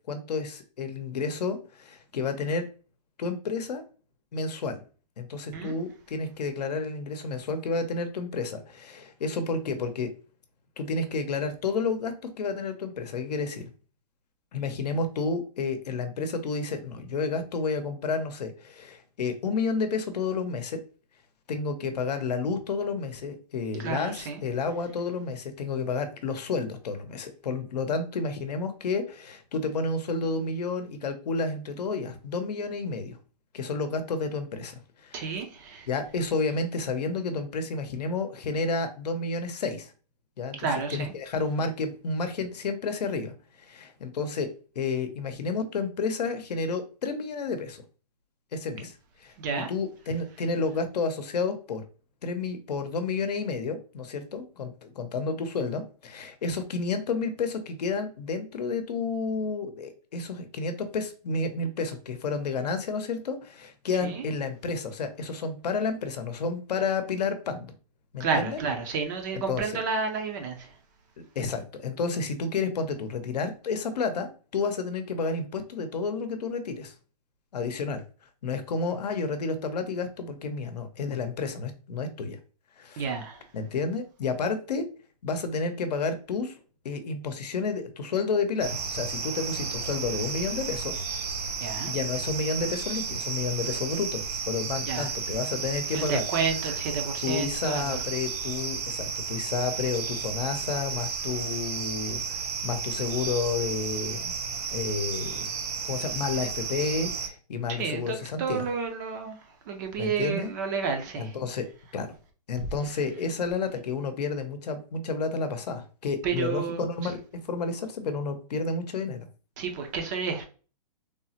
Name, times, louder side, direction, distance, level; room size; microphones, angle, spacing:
voice 1, 0.1-2.6 3.2-3.8 4.3-4.8 5.2-10.1 10.8-13.7 14.5-20.8 21.5-33.2 33.5-35.4 35.9-39.9 40.4-40.6 40.9-44.5 44.8-47.8 48.5-51.9 52.2-67.7 68.1-68.6 69.5-69.7 71.4-76.9 77.5-78.0 78.4-82.4 82.8-83.0 83.5-84.9 85.2-86.6 86.8-90.9 91.9-96.2 97.2-104.3 104.7-105.5 105.9-108.7 110.0-110.5 111.1-111.7 111.9-112.1 112.5-117.2 117.5-119.3, left 4 dB, 70° left, 0.7 m, -31 dB
voice 2, 23.8-24.4 35.1-35.9 40.6-41.1 48.8-48.9 49.4-49.7 64.0-64.2 68.2-70.8 83.0-83.4 91.6-91.9 94.9-95.1 95.9-98.0 107.7-111.4 112.6-112.7 116.2-117.1 119.6-120.4, right 5 dB, 25° right, 0.5 m, -31 dB
sound 1, 88.6-107.3, right 5 dB, 65° right, 0.8 m, -33 dB
3.4 x 2.0 x 2.8 m
hypercardioid pair, 155°, 21 cm